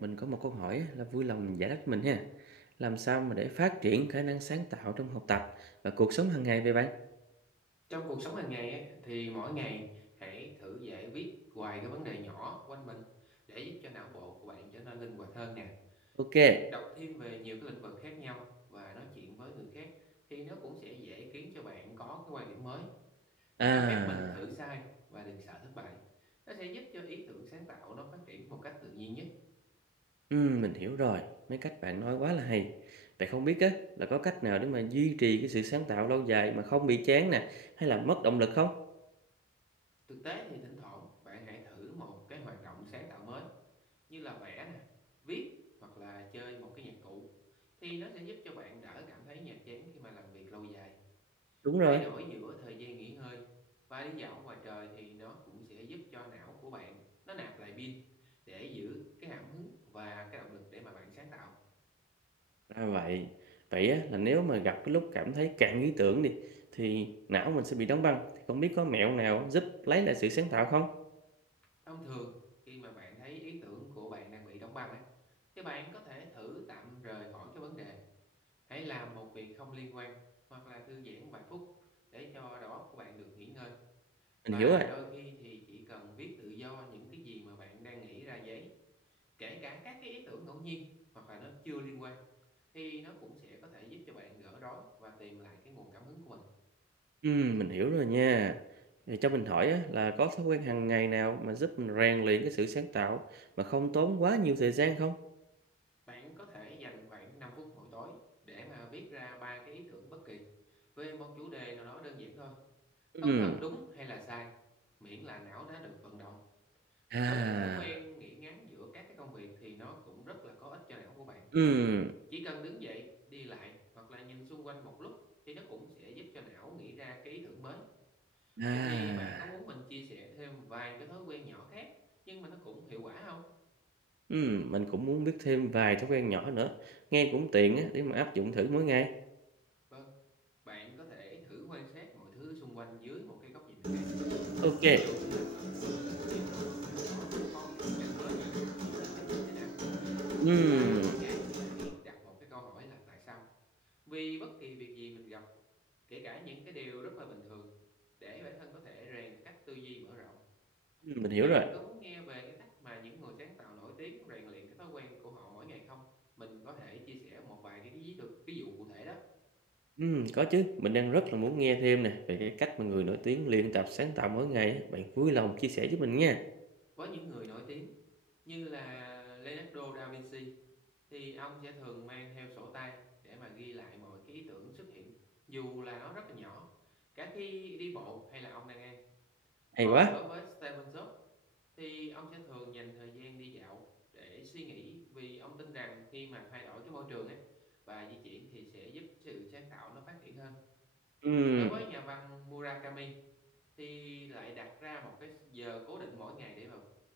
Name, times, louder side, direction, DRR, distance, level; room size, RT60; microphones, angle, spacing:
voice 1, 0.0-2.2 2.5-6.9 16.2-16.6 23.6-24.3 30.3-38.8 51.6-52.0 62.7-63.3 63.7-66.4 66.7-70.9 84.4-84.9 97.2-98.6 99.1-105.2 113.1-113.6 117.1-117.8 121.5-122.1 128.6-129.3 134.3-139.1 144.6-145.0 150.4-151.2 161.1-161.6 170.0-176.4 189.8-190.1 201.2-201.7, right 4 dB, 50° right, 12 dB, 0.4 m, -30 dB
voice 2, 7.9-16.2 16.7-22.9 23.4-29.3 40.1-43.5 44.1-44.8 45.2-45.5 45.8-47.2 47.5-51.0 51.8-53.4 53.9-57.0 57.3-61.5 71.9-72.3 72.7-75.0 75.6-78.0 78.7-80.2 80.5-81.6 82.1-83.8 84.5-88.7 89.4-90.9 91.1-92.2 92.7-96.4 106.1-108.2 108.4-110.4 110.7-112.6 113.2-114.5 115.0-116.4 117.3-121.5 122.3-123.8 124.1-125.1 125.5-127.8 128.7-131.9 132.3-133.4 139.9-140.1 140.6-144.1 144.9-146.0 146.2-148.4 148.8-149.8 150.7-153.5 154.1-155.4 156.1-157.7 158.2-160.4 161.4-166.0 166.4-169.2 177.0-177.9 178.5-180.5 181.1-185.1 185.5-186.6 187.1-189.0 189.8-191.1 191.8-193.8 194.1-197.4 197.9-200.5 201.6-203.2 203.8-206.8, equal, 5° left, -2 dB, 2.4 m, -48 dB
Human voice, 143.8-151.8, right 1 dB, 30° right, 2.5 m, -38 dB
11.5 x 5.3 x 6.7 m, 0.89 s
head